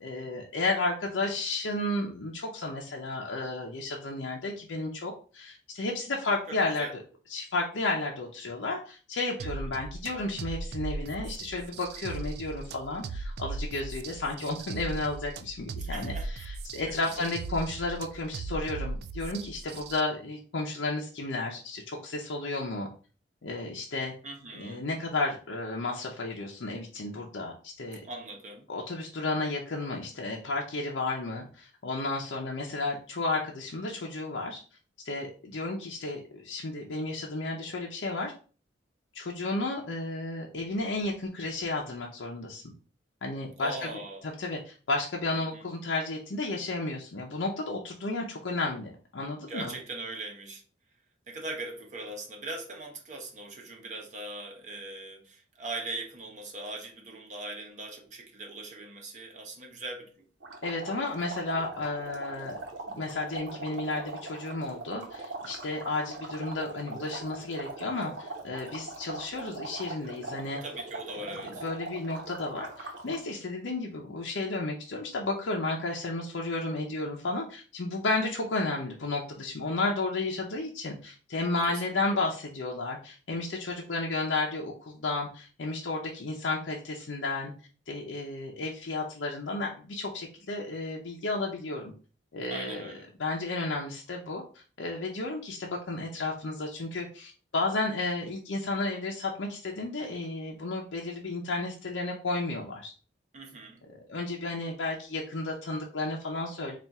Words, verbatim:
Eee, eğer arkadaşın çoksa mesela, eee, yaşadığın yerde ki benim çok, işte, hepsi de farklı Çok güzel. yerlerde ş farklı yerlerde oturuyorlar. Şey yapıyorum ben, gidiyorum şimdi hepsinin evine, işte, şöyle bir bakıyorum, ediyorum falan alıcı gözüyle sanki onların evini alacakmışım gibi. Yani, işte, etraflarındaki komşulara bakıyorum, işte, soruyorum. Diyorum ki, işte, "Burada, eee, komşularınız kimler? İşte, çok ses oluyor mu? Eee, işte, Hı eee, hı. ne kadar, eee, masraf ayırıyorsun ev için burada? İşte, Anladım. otobüs durağına yakın mı? İşte, park yeri var mı?" Ondan sonra mesela çoğu arkadaşımın da çocuğu var. İşte, diyorum ki, işte, şimdi benim yaşadığım yerde şöyle bir şey var. Çocuğunu, eee, evine en yakın kreşe yazdırmak zorundasın. Hani, başka bir A! Tabii, tabii. Başka bir Hı hı. anaokulunu tercih ettiğinde yaşayamıyorsun. Ya, bu noktada oturduğun yer çok önemli. Anladın mı? Gerçekten öyleymiş. Ne kadar garip bir kural aslında. Biraz da mantıklı aslında o çocuğun biraz daha, eee, aileye yakın olması, acil bir durumda ailenin daha çok bu şekilde ulaşabilmesi aslında güzel bir durum. Evet ama mesela, eee, mesela diyelim ki benim ileride bir çocuğum oldu. İşte, acil bir durumda, hani, ulaşılması gerekiyor ama, eee, biz çalışıyoruz, iş yerindeyiz. Hani, Tabii ki o da var, eee, evet. böyle bir nokta da var. Neyse, işte, dediğim gibi bu şeye dönmek istiyorum. İşte, bakıyorum, arkadaşlarıma soruyorum, ediyorum falan. Şimdi bu bence çok önemli bu noktada. Şimdi onlar da orada yaşadığı için hem mahalleden Kesinlikle. bahsediyorlar hem, işte, çocuklarını gönderdiği okuldan hem, işte, oradaki insan kalitesinden, de eee, ev fiyatlarından a birçok şekilde, eee, bilgi alabiliyorum. Aynen Eee, öyle. bence en önemlisi de bu. Eee, ve diyorum ki, işte, bakın etrafınıza çünkü bazen, eee, ilk insanlar evleri satmak istediğinde, eee, bunu belirli bir internet sitelerine koymuyorlar. Hı hı. Eee, önce bir, hani, belki yakında tanıdıklarına falan söyle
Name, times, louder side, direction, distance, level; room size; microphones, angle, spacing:
voice 1, 0.0-7.0 7.3-22.9 23.4-24.1 24.5-28.0 28.7-34.6 35.0-38.3 39.1-42.7 43.2-43.9 44.2-49.7 60.6-62.6 62.9-70.6 71.4-87.5 87.9-91.9 92.3-92.9 93.2-102.9 103.9-106.8, left 2 dB, 90° left, 0.6 m, -33 dB
voice 2, 6.5-6.9 9.4-9.5 15.8-16.3 16.8-17.3 24.2-24.8 28.0-28.7 43.6-44.3 45.5-45.6 49.5-50.6 51.3-60.2 70.6-71.6 81.7-81.8 82.1-82.2 92.5-93.1 103.3-103.8, right 2 dB, 40° right, 0.8 m, -40 dB
sound 1, 9.4-20.0, right 3 dB, 60° right, 0.3 m, -38 dB
sound 2, 60.4-73.2, right 2 dB, 85° right, 0.9 m, -41 dB
4.2 x 2.4 x 3.5 m
head